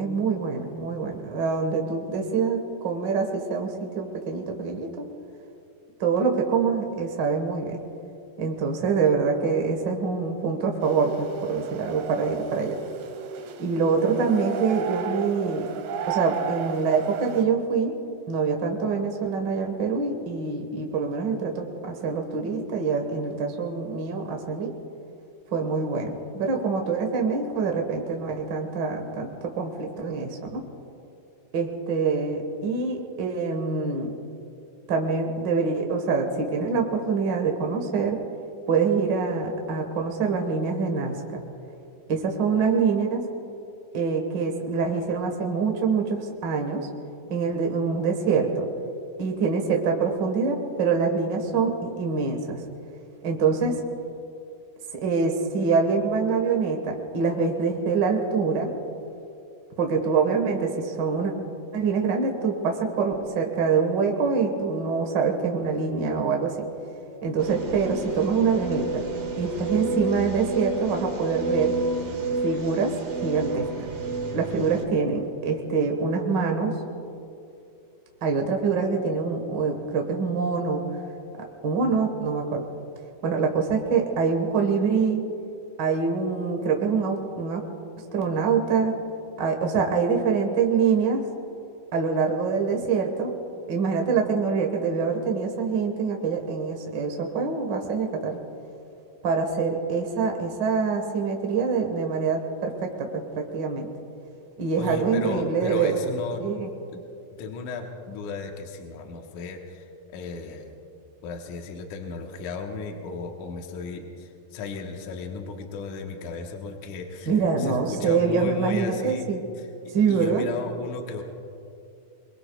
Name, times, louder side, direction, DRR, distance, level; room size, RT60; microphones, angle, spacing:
voice 1, 0.0-5.0 6.0-7.8 8.4-12.7 13.6-15.7 16.1-18.0 18.3-24.7 25.5-30.6 31.5-34.1 34.9-38.2 38.7-41.4 42.1-43.2 43.9-46.9 47.3-48.7 49.2-52.6 53.2-53.8 55.0-58.7 59.8-61.3 61.7-66.6 67.2-69.0 69.3-71.7 72.4-72.9 73.2-73.7 74.3-76.7 78.2-80.8 81.4-82.6 83.2-85.2 85.8-87.6 88.1-88.9 89.4-91.2 91.9-93.3 93.7-98.4 99.2-103.9 104.6-105.9 106.4-106.7 117.3-119.4 119.9-120.5, right 5 dB, 70° right, 2 dB, 1.0 m, -25 dB
sound 1, 10.8-17.5, right 8 dB, 90° right, 2.8 m, -34 dB
sound 2, 67.4-74.8, right 3 dB, 50° right, 1.7 m, -30 dB
voice 2, 104.8-106.5 106.9-107.0 107.4-110.8 111.2-117.3 117.6-119.3 119.6-121.2, left 3 dB, 65° left, 2 dB, 2.4 m, -35 dB
28.0 x 22.0 x 2.3 m, 2.6 s
omnidirectional pair, 4.3 m